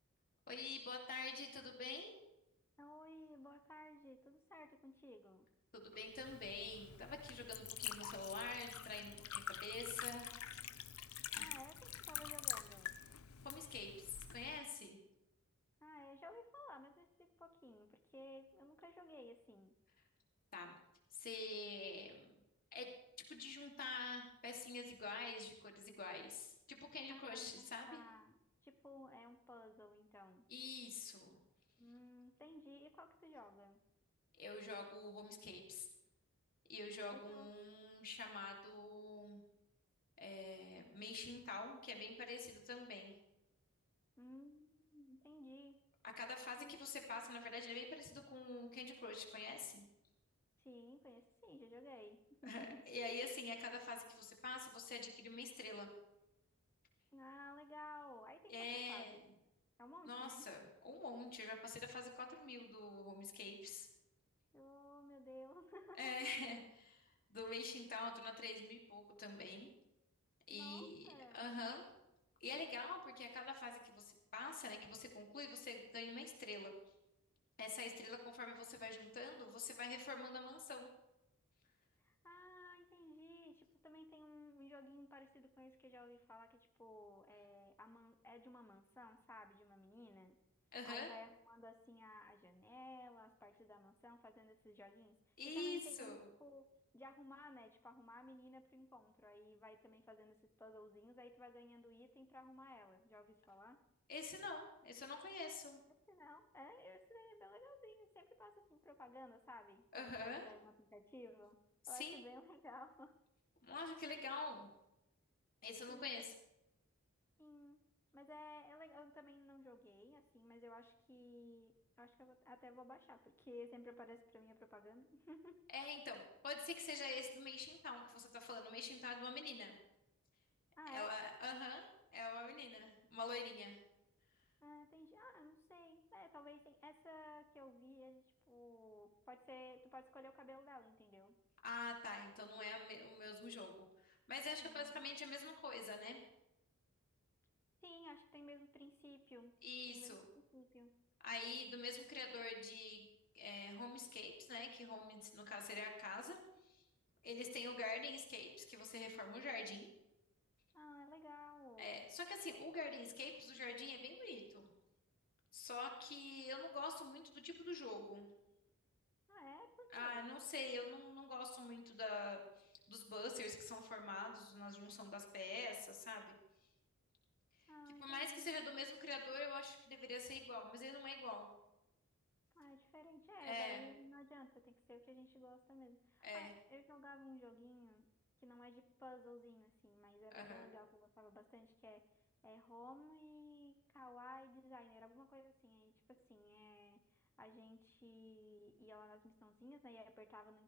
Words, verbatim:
Oi, boa tarde, tudo bem? Oi, boa tarde, tudo certo contigo? Tudo bem também. Tava aqui jogando um pouquinho no celular, distraindo um pouquinho a cabeça. Ah, é? O que que você estava jogando? Homescapes, conhece? Ah, eu já ouvi falar, mas me explica um pouquinho, porque eu nunca joguei assim. Tá. Você é tipo de juntar pecinhas iguais, de cores iguais. Tipo Candy Crush, Ah, sabe? tá. Tipo, é um puzzle, então. Isso. Hum, entendi. E qual que tu joga? Eu jogo Homescapes. E eu Que jogo jogo? um chamado é, Menshin Town, que é bem parecido também. Hum, entendi. A cada fase que você passa, na verdade, é bem parecido com o Candy Crush, conhece? Sim, conheço sim, já joguei. E aí, assim, a cada fase que você passa, você adquire uma estrela. Ah, legal. Aí tem quantas fases? É. É um monte, né? Nossa, um monte. Eu já passei da fase quatro mil do Homescapes. Oh, meu Deus. É. Do Racing Town, eu tô na três mil e pouco também. E. Nossa. Aham. E é legal porque a cada fase que você passa, né, que você conclui, você ganha uma estrela. Essa estrela, conforme você vai juntando, você vai reformando a mansão. Ah, entendi. Tipo, também tem um, um joguinho parecido com esse que eu já ouvi falar, que é tipo, é, a man- é de uma mansão, sabe? De uma menina. Aí vai Aham. arrumando assim a, a janela, as partes da mansão, fazendo esses joguinhos. E também tem um Isso! tipo de arrumar, né? Tipo, arrumar a menina pro encontro. Aí vai também fazendo esses puzzlezinhos, aí tu vai ganhando item pra arrumar ela. Já ouviu isso falar? Esse não, esse eu não conheço. Esse não, é, esse daí é bem legalzinho. Sempre passa assim propaganda, sabe? Quando você vai Aham. entrar em um aplicativo. Eu acho bem Sim. legal. Ah, que legal. Esse eu não Sim. conheço. Sim, mas é, é legal. Eu também não joguei, assim, mas eu acho que. Eu acho que eu vou- até vou baixar, porque sempre aparece pra mim a propaganda. É, então, pode ser que seja esse do Meixin Town que você tá falando. O Meixin Town é de uma menina. Ah, Ela, é? aham, é uma menina, uma loirinha. Ah, entendi. Ah, não sei. É, talvez tem- essa que eu vi, é tipo. Pode ser. Tu pode escolher o cabelo dela, entendeu? Ah, tá, então não é a me- o mesmo jogo. Mas eu acho que é Hum. basicamente a mesma coisa, né? Sim, acho que tem o mesmo princípio. Tem o mesmo Isso. princípio. Aí, do mesmo criador de é, Homescapes, né? Que Homes, no caso, seria a casa. Eles têm o Gardenscapes, que você reforma o jardim. Ah, legal. É, só que assim, o Gardenscapes, o jardim é bem bonito. Só que eu não gosto muito do tipo do jogo. Ah, é? Por Ah, quê? não sei, eu não, não gosto muito da, dos busters que são formados na junção das peças, sabe? Que Ah, por mais que entendi. seja do mesmo criador, eu acho que deveria ser igual, mas ele não é igual. Ah, é diferente. É, daí não É, adianta, tem que ser o que a gente gosta mesmo. Ah, eu é, jogava um joguinho que não é de puzzlezinho, assim, mas era bem aham. legal, que eu gostava bastante, que é, é Home e Kawaii Designer, alguma coisa assim. Aí, tipo assim, é, a gente ia lá nas missãozinhas, né, e apertava no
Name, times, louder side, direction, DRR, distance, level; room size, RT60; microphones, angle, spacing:
voice 1, 0.5-2.2 5.7-10.3 11.2-11.5 13.4-15.0 20.5-20.8 21.1-22.4 22.7-22.9 23.3-28.0 30.5-31.4 34.4-35.9 36.7-39.4 40.2-43.1 46.2-49.8 52.4-55.9 58.5-59.2 60.1-63.9 66.0-67.0 67.3-69.7 70.5-71.1 71.3-71.8 72.4-76.7 77.6-80.9 90.7-91.1 95.4-96.3 104.1-105.8 109.9-110.4 112.0-112.2 113.6-114.7 115.6-116.3 125.7-129.8 130.9-131.9 132.1-133.8 141.6-146.2 149.6-150.2 151.2-153.1 153.3-156.4 157.2-159.9 161.8-164.7 165.5-168.3 169.9-176.4 177.6-177.7 178.0-181.5 183.4-183.9 186.2-186.5 190.3-190.7, left 3 dB, 40° left, 2 dB, 2.5 m, -47 dB
voice 2, 2.8-5.5 11.3-12.9 15.8-19.8 27.1-30.5 31.8-33.8 37.1-37.5 44.2-45.8 46.6-46.8 50.6-52.8 57.1-58.5 58.9-59.2 59.8-60.5 64.5-66.3 70.5-71.5 82.0-90.4 90.8-95.2 95.4-96.6 96.9-103.8 106.1-111.6 111.9-113.1 115.9-116.3 117.4-117.8 118.1-125.6 130.8-131.1 134.6-141.3 144.6-144.9 147.8-149.6 149.9-150.2 150.5-150.9 160.7-162.1 169.3-170.3 177.7-178.6 182.5-188.1 188.4-192.0 192.4-200.6, left 1 dB, 10° left, 6 dB, 1.0 m, -58 dB
Liquid, 6.0-14.6, left 11 dB, 75° left, 0.7 m, -48 dB
16.0 x 14.5 x 3.3 m, 0.87 s
head